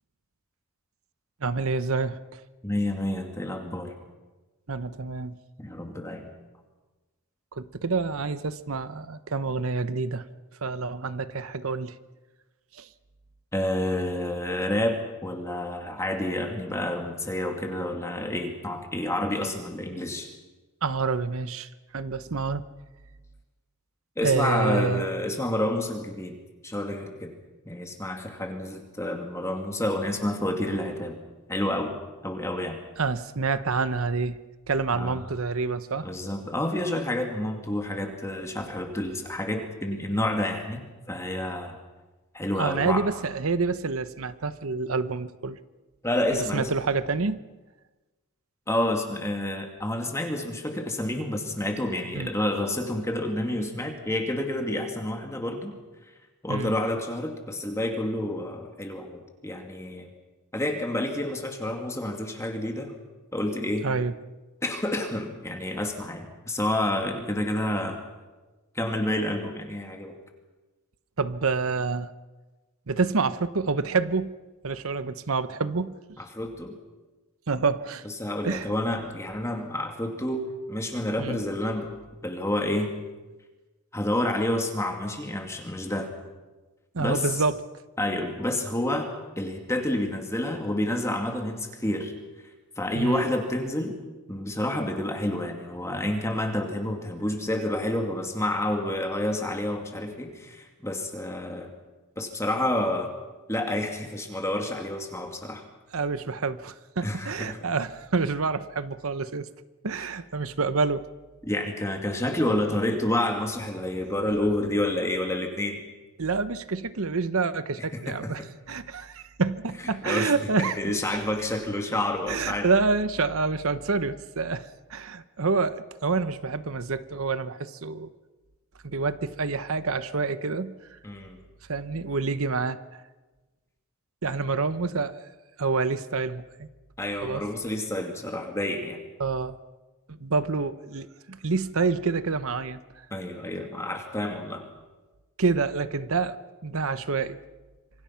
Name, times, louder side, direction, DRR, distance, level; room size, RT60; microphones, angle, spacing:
voice 1, 1.4-2.4 4.7-5.4 7.5-10.3 10.6-11.9 12.7-12.9 20.8-22.6 24.2-25.0 33.0-34.4 34.7-36.1 42.6-45.6 46.3-47.4 52.1-52.3 56.5-56.7 63.8-64.1 71.2-72.1 72.9-74.3 74.6-75.9 77.5-78.1 78.4-78.7 81.2-81.4 86.9-87.6 92.9-93.2 105.9-109.5 109.8-111.0 116.2-118.4 118.7-120.9 122.3-128.1 128.8-130.7 131.7-133.0 134.2-135.1 135.6-136.7 137.2-137.4 139.2-139.6 140.1-142.8 145.4-146.4 146.6-147.4, right 4 dB, 70° right, 14 dB, 0.9 m, -27 dB
voice 2, 2.6-4.0 5.6-6.3 13.5-20.3 24.2-27.4 27.7-31.2 31.5-32.0 32.2-32.8 34.9-35.1 36.0-40.8 41.1-41.8 42.3-43.0 46.0-46.7 48.7-55.8 56.4-60.1 60.5-62.9 63.3-63.9 64.6-68.0 68.7-70.2 76.2-76.8 78.0-81.9 82.2-82.9 83.9-86.1 87.0-87.3 88.0-89.1 89.4-92.1 92.8-94.0 94.3-101.7 102.2-103.1 103.5-105.6 107.0-107.6 111.4-115.8 118.1-118.3 120.0-120.3 120.6-122.7 131.0-131.4 137.0-139.0 143.1-144.6, left 1 dB, 15° left, 3 dB, 2.3 m, -29 dB
27.5 x 24.0 x 5.8 m, 1.2 s
head